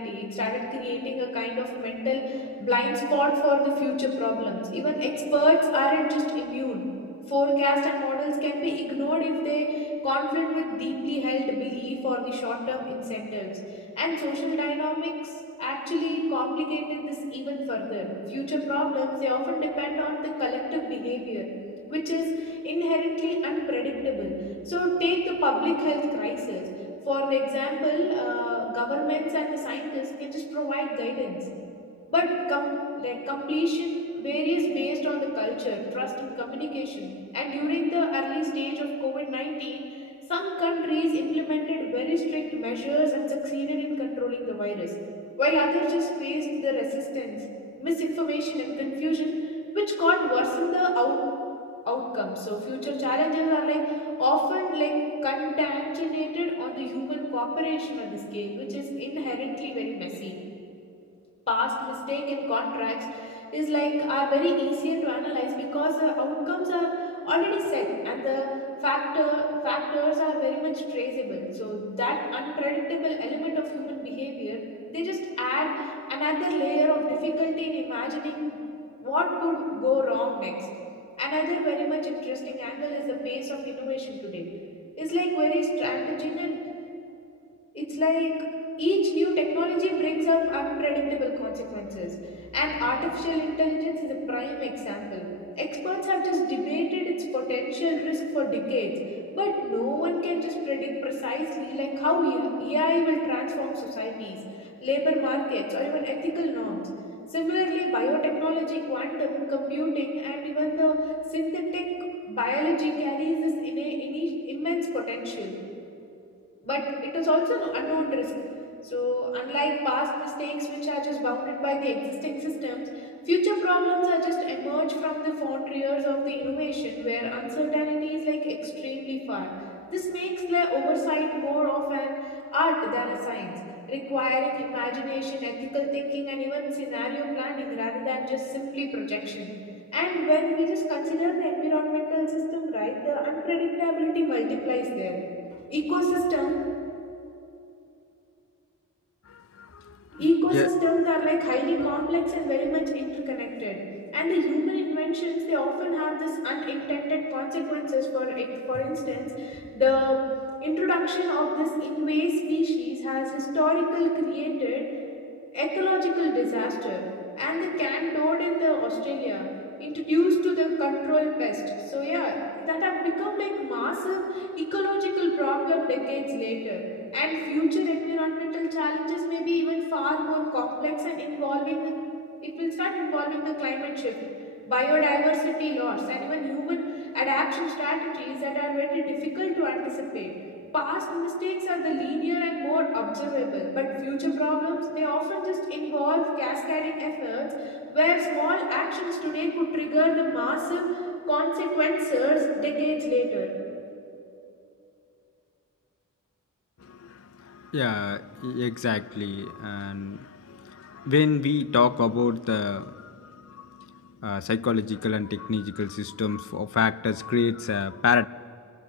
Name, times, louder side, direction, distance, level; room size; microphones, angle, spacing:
voice 1, 0.0-6.8 7.3-13.5 14.0-15.1 15.6-21.5 21.9-24.4 24.6-26.7 27.0-31.4 32.1-39.8 40.3-44.9 45.4-47.4 47.8-49.3 49.7-51.2 51.8-55.0 55.2-60.4 61.5-68.5 68.8-74.6 74.9-78.6 79.0-80.5 81.2-84.5 85.0-86.6 87.7-88.3 88.8-98.9 99.3-106.8 107.3-111.9 112.3-115.5 116.6-118.3 118.8-122.8 123.3-129.5 129.9-133.5 133.9-139.5 139.9-145.2 145.7-146.5 150.1-153.8 154.1-160.2 160.6-164.8 165.5-167.1 167.4-169.5 169.8-171.6 171.9-176.8 177.1-182.0 182.4-184.1 184.6-190.3 190.7-200.9 201.3-203.5, left 1 dB, 30° left, 5.3 m, -27 dB
voice 2, 149.3-150.0 150.5-150.7 206.9-213.7 214.2-218.3, left 6 dB, 65° left, 0.5 m, -27 dB
25.0 x 22.5 x 8.1 m
head